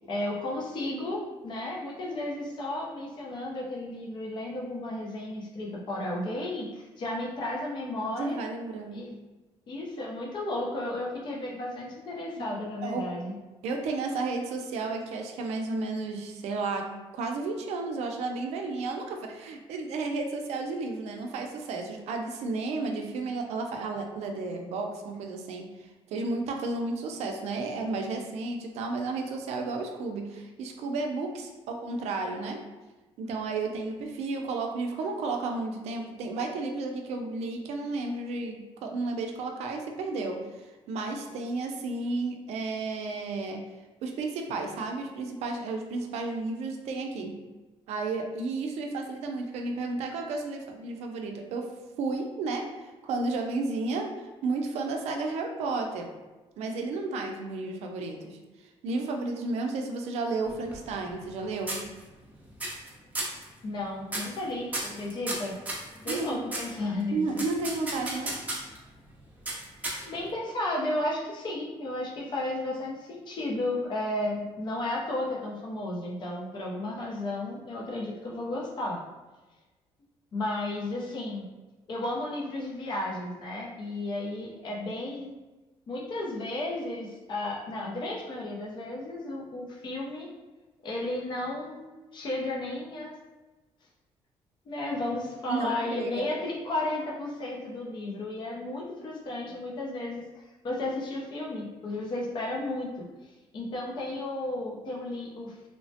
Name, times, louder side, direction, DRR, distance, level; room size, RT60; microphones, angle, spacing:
voice 1, 0.1-8.4 8.9-9.1 9.7-13.3 63.6-65.5 65.9-67.2 70.0-79.0 80.3-81.4 81.9-85.3 85.9-90.3 90.8-93.1 94.7-100.2 100.6-105.6, left 1 dB, 45° left, -3 dB, 0.5 m, -33 dB
voice 2, 8.0-9.0 12.4-12.6 12.8-13.1 13.6-16.9 17.1-32.6 33.2-43.6 44.0-47.4 47.9-51.7 52.0-56.1 56.6-61.8 66.1-66.5 67.1-68.4 95.5-96.2, right 3 dB, 90° right, 3 dB, 0.4 m, -32 dB
sound 1, 60.5-61.4 61.7-62.3 62.6-62.9 63.1-63.4 64.1-64.4 64.7-66.7 67.4-68.8 69.5-70.3, right 1 dB, 15° right, 0.6 m, -34 dB
3.1 x 2.1 x 2.7 m, 1.2 s
cardioid pair, 135°, 11 cm